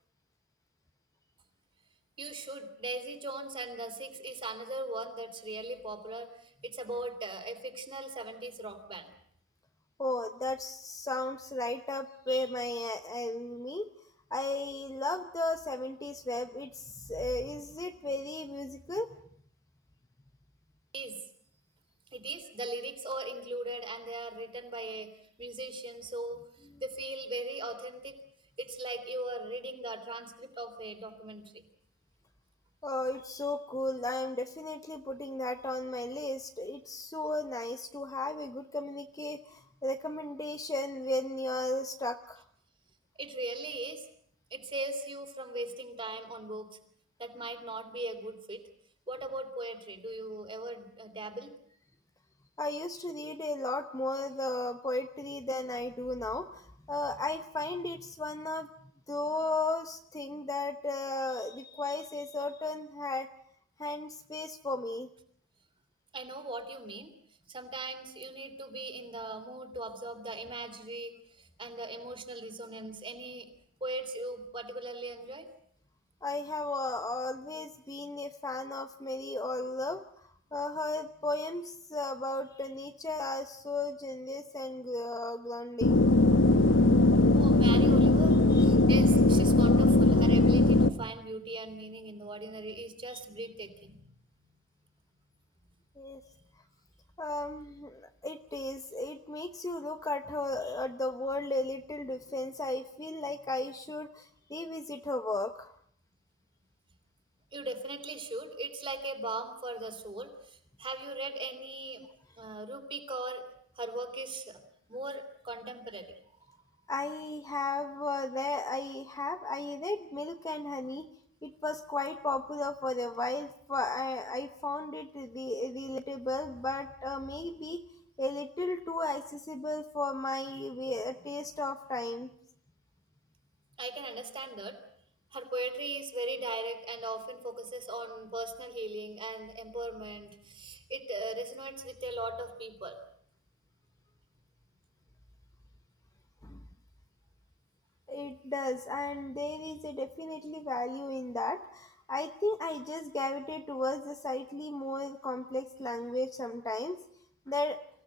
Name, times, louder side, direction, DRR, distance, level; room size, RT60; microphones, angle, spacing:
voice 1, 2.2-9.1 20.9-21.2 22.1-25.1 25.4-26.4 26.8-28.1 28.6-31.5 43.2-44.1 44.5-46.8 47.2-48.6 49.1-51.5 66.1-67.1 67.5-73.5 73.8-75.5 87.3-94.1 107.5-112.0 112.4-113.4 113.7-114.6 114.9-116.1 133.8-134.8 135.3-143.0, right 2 dB, 25° right, 8 dB, 3.1 m, -39 dB
voice 2, 10.0-13.9 14.3-19.1 32.8-42.4 52.6-58.7 59.1-63.3 63.8-65.1 76.2-80.0 80.5-86.0 88.5-88.6 96.0-96.2 97.2-105.7 116.9-121.1 121.4-127.8 128.2-132.3 146.4-146.6 148.1-157.0 157.5-157.8, left 2 dB, 20° left, 8 dB, 0.9 m, -35 dB
sound 1, 85.8-90.9, left 2 dB, 90° left, 1.1 m, -21 dB
25.5 x 16.5 x 9.0 m, 0.66 s
head